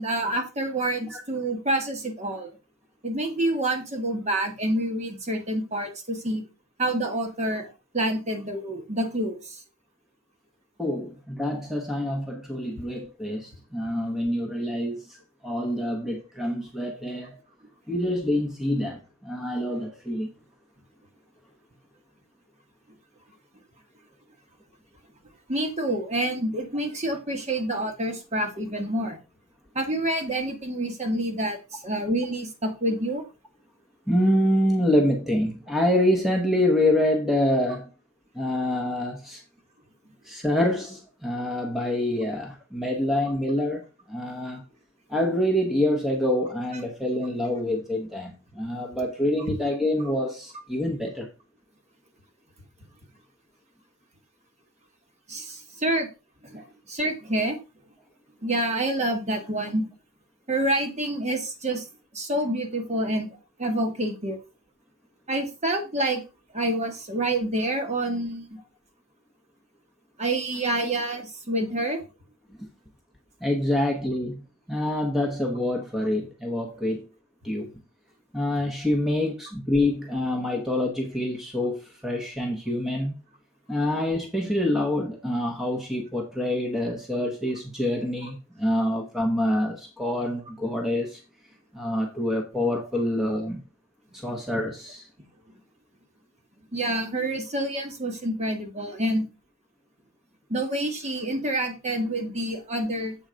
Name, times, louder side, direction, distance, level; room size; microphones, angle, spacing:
voice 1, 0.0-2.5 3.0-6.4 6.8-9.6 25.5-29.2 29.7-31.6 31.8-33.2 41.8-41.9 55.3-56.1 56.4-57.6 58.4-59.9 60.5-61.8 62.1-63.3 63.6-64.4 65.3-66.2 66.5-68.5 70.2-72.0 94.2-94.3 96.7-99.3 100.5-103.1, right 1 dB, 35° right, 1.5 m, -27 dB
voice 2, 10.8-15.2 15.4-17.4 17.9-20.3 34.1-37.9 38.3-39.4 40.2-44.6 45.1-51.3 73.4-74.4 74.7-77.1 77.4-77.7 78.3-83.2 83.7-91.2 91.7-93.6 94.1-95.1, left 1 dB, ahead, 1.0 m, -26 dB
7.4 x 4.0 x 5.1 m
head